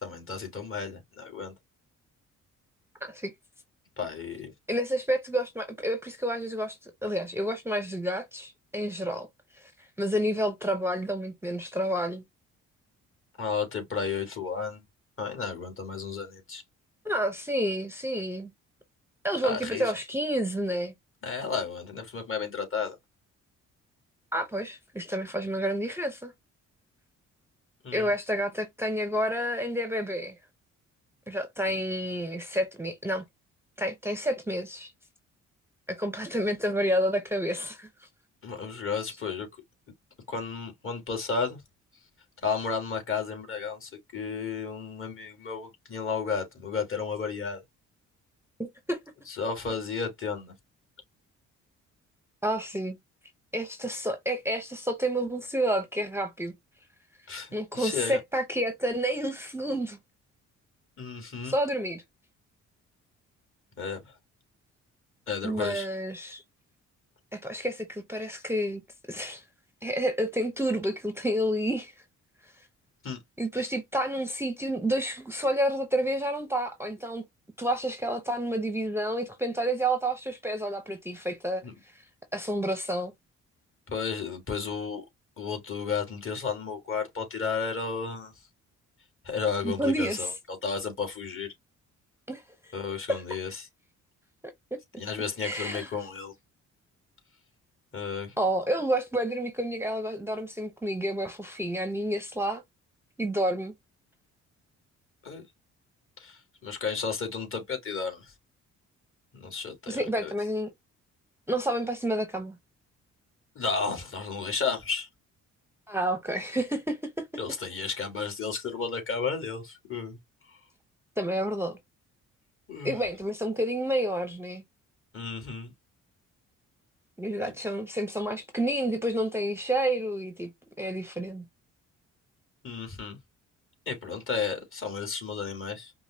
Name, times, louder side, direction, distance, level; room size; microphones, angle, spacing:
voice 1, 0.0-1.5 4.0-4.5 13.4-14.8 15.2-16.6 19.4-19.8 21.2-22.9 27.8-28.1 38.4-39.5 40.3-41.6 42.4-47.6 49.3-50.5 57.3-58.2 61.0-61.5 63.8-64.0 65.3-65.9 73.0-73.2 81.6-81.7 83.9-85.0 85.4-88.3 89.2-91.5 92.7-93.6 95.0-96.3 97.9-98.4 105.2-105.4 106.2-108.3 109.4-110.3 113.6-115.1 117.4-120.2 122.7-122.9 125.1-125.7 127.4-127.5 132.6-133.2 133.9-135.9, left 5 dB, 45° left, 2.1 m, -33 dB
voice 2, 3.0-3.3 4.7-9.3 9.5-9.7 10.0-12.2 17.0-18.5 19.2-20.9 24.3-26.3 27.9-30.4 31.3-33.2 33.8-34.9 35.9-37.9 39.0-39.2 48.6-49.0 52.4-53.0 53.5-56.5 57.5-60.0 61.4-62.0 65.4-66.4 67.3-68.8 69.1-69.4 69.8-71.9 73.4-77.2 77.6-81.6 82.3-83.1 89.6-90.3 92.3-92.7 93.1-93.4 94.4-94.5 95.4-95.9 98.4-102.6 103.2-103.7 109.9-110.7 111.5-112.6 115.9-117.3 121.2-121.8 122.8-124.6 127.2-130.5 130.8-131.4, right 1 dB, 10° right, 0.7 m, -29 dB
5.2 x 2.2 x 2.7 m
cardioid pair, 90°, 30 cm